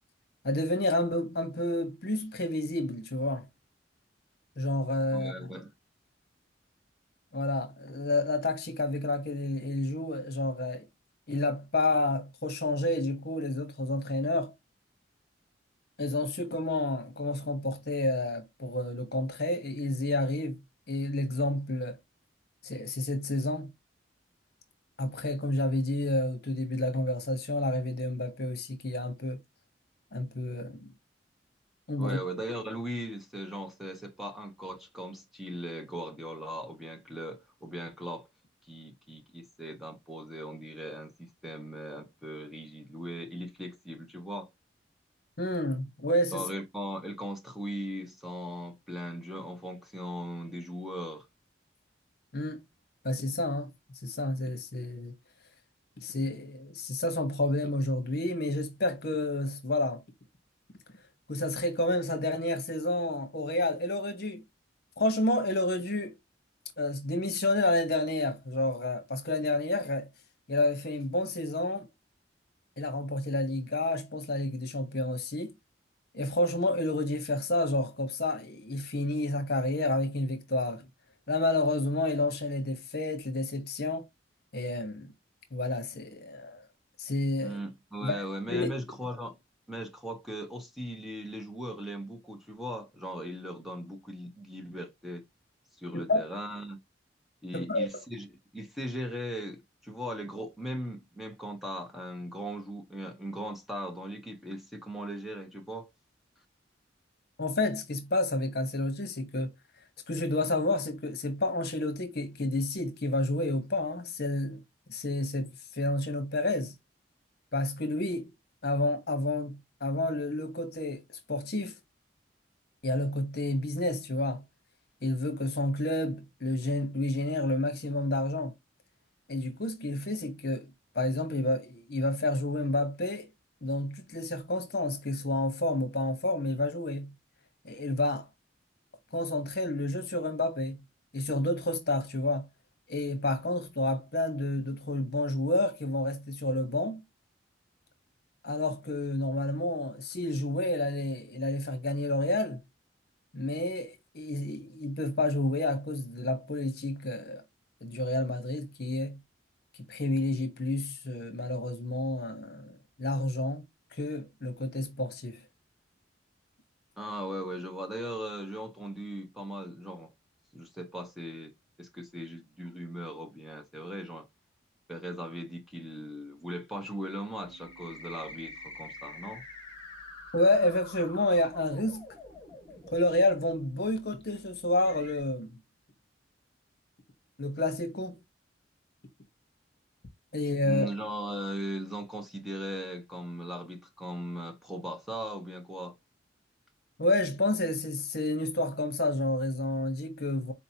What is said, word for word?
à devenir un peu, un peu plus prévisible, tu vois. Genre, euh, Ouais, ouais. voilà, la, la tactique avec laquelle il, il joue, genre, euh, il n'a pas trop changé, et du coup, les autres entraîneurs, ils ont su comment, comment se comporter euh, pour euh, le contrer, et ils y arrivent. Et l'exemple, c'est c'est cette saison. Après, comme j'avais dit euh, au tout début de la conversation, l'arrivée de Mbappé aussi qui a un peu, un peu euh, Ouais, embrouillé. ouais. D'ailleurs, Louis, c'est genre, c'est c'est pas un coach comme style Guardiola ou bien Klopp, ou bien Klopp qui, qui, qui essaie d'imposer, on dirait, un système euh, un peu rigide. Louis, il est flexible, tu vois. Hmm, ouais, c'est ça. Genre, il, con- il construit son plein de jeu en fonction des joueurs. Hmm. Bah, c'est ça, hein. C'est ça, c'est c'est- c'est- c'est ça son problème aujourd'hui. Mais j'espère que, voilà, que ça serait quand même sa dernière saison au Real. Elle aurait dû, franchement, elle aurait dû euh, se démissionner l'année dernière. Genre, euh, parce que l'année dernière, euh, il avait fait une bonne saison. Il a remporté la Liga, je pense la Ligue des Champions aussi. Et franchement, il aurait dû faire ça, genre comme ça, il finit sa carrière avec une victoire. Là, malheureusement, il enchaîne les défaites, les déceptions. Et euh, voilà, c'est... euh, c'est... Hmm, bah, ouais, ouais, mais, mais je crois, genre- mais je crois que aussi les, les joueurs l'aiment beaucoup, tu vois. Genre, il leur donne beaucoup de liberté sur le terrain. Et il sait, il sait gérer, tu vois, les gros, même, même quand tu as un grand jou, une grande star dans l'équipe, il sait comment les gérer, tu vois. En fait, ce qui se passe avec Ancelotti, c'est que ce que je dois savoir, c'est que c'est pas Ancelotti qui, qui décide qui va jouer ou pas, hein. C'est c'est c'est Florentino Pérez. Parce que lui, avant, avant, avant le, le côté sportif, il y a le côté business, tu vois. Il veut que son club le gén- lui génère le maximum d'argent. Et du coup, ce qu'il fait, c'est que, par exemple, il va, il va faire jouer Mbappé dans toutes les circonstances, qu'il soit en forme ou pas en forme, il va jouer. Et il va concentrer le jeu sur Mbappé et sur d'autres stars, tu vois. Et par contre, tu auras plein de, d'autres bons joueurs qui vont rester sur le banc. Alors que normalement, s'il jouait, il allait, il allait faire gagner le Real. Mais ils ne peuvent pas jouer à cause de la politique euh, du Real Madrid qui est, qui privilégie plus, euh, malheureusement, euh, l'argent que le côté sportif. Ah ouais, ouais, je vois. D'ailleurs, euh, j'ai entendu pas mal, genre, je sais pas, c'est, est-ce que c'est juste du rumeur ou bien c'est vrai, genre, Perez avait dit qu'il voulait pas jouer le match à cause de l'arbitre comme ça, non? Ouais, effectivement, il y a un risque que le Real vont boycotter ce soir le, le Classico. Et euh, Hmm, genre, euh, ils ont considéré comme l'arbitre comme euh, pro-Barça ou bien quoi? ouais, je pense que c'est c'est une histoire comme ça. Genre, ils ont dit que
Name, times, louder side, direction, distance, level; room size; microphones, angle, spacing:
voice 1, 0.4-3.5 4.6-5.5 7.3-10.9 11.3-14.5 16.0-20.6 20.9-22.0 22.6-23.7 25.0-29.4 30.1-30.9 31.9-32.2 45.4-46.4 52.3-52.6 53.0-53.7 54.0-55.1 56.0-60.0 61.3-64.4 65.0-66.1 66.8-70.1 70.5-71.9 72.8-75.5 76.1-80.8 81.3-84.0 84.5-85.1 85.5-86.7 87.0-87.6 88.0-88.1 88.5-88.7 95.9-96.2 97.5-97.9 107.4-109.5 110.1-114.6 114.9-116.7 117.5-118.3 118.6-121.0 121.3-121.7 122.8-124.4 125.0-128.5 129.3-130.7 130.9-133.3 133.6-137.1 137.6-138.3 139.1-140.8 141.1-142.5 142.9-147.0 148.4-152.6 153.3-157.4 157.8-159.2 159.9-163.6 164.0-165.4 180.3-182.0 182.9-185.6 187.4-188.2 190.3-190.9 197.0-200.5, left 2 dB, 60° left, 1.0 m, -30 dB
voice 2, 5.1-5.7 32.0-38.3 38.7-44.5 46.3-51.3 87.4-89.4 89.7-95.2 95.8-96.8 97.4-98.3 98.5-105.9 167.0-170.1 170.5-171.5 171.8-174.3 174.9-179.4 190.6-196.0, equal, ahead, 0.8 m, -39 dB
sound 1, 177.4-183.5 184.2-184.3 184.8-185.2, left 2 dB, 30° left, 1.6 m, -47 dB
4.5 x 2.9 x 2.7 m
head